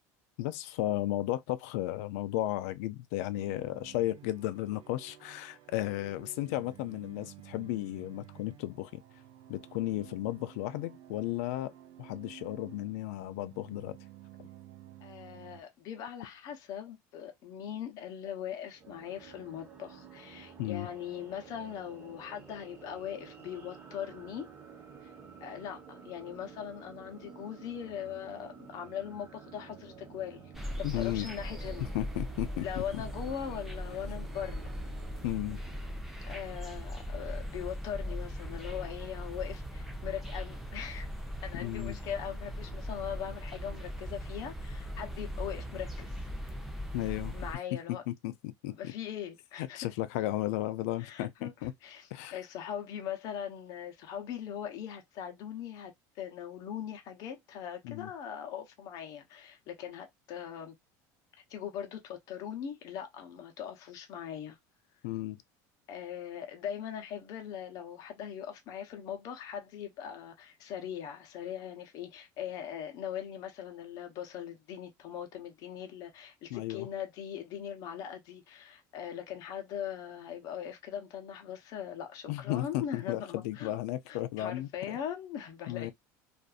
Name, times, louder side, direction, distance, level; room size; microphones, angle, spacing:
voice 1, 0.4-9.0 9.5-11.7 12.0-14.0 14.4-14.5 20.6-20.9 30.8-31.3 31.9-32.8 35.2-35.6 41.6-42.0 46.9-47.3 48.1-48.9 49.6-51.7 52.1-52.4 57.8-58.1 65.0-65.4 76.5-76.9 82.3-85.0 85.7-85.9, left 15 dB, 85° left, 0.3 m, -34 dB
sound 1, 3.3-15.6, right 13 dB, 60° right, 0.5 m, -53 dB
voice 2, 15.0-24.5 25.0-25.1 25.4-30.5 30.8-31.9 32.6-34.7 36.2-41.1 41.4-46.3 47.3-48.0 48.7-49.9 51.0-51.5 51.8-60.8 61.5-64.6 65.9-83.7 84.1-85.9, left 9 dB, 50° left, 0.8 m, -40 dB
sound 2, 18.7-36.0, right 6 dB, 25° right, 1.0 m, -52 dB
sound 3, 30.5-47.6, equal, 5° right, 0.6 m, -39 dB
2.6 x 2.4 x 2.3 m
cardioid pair, 140°, 8 cm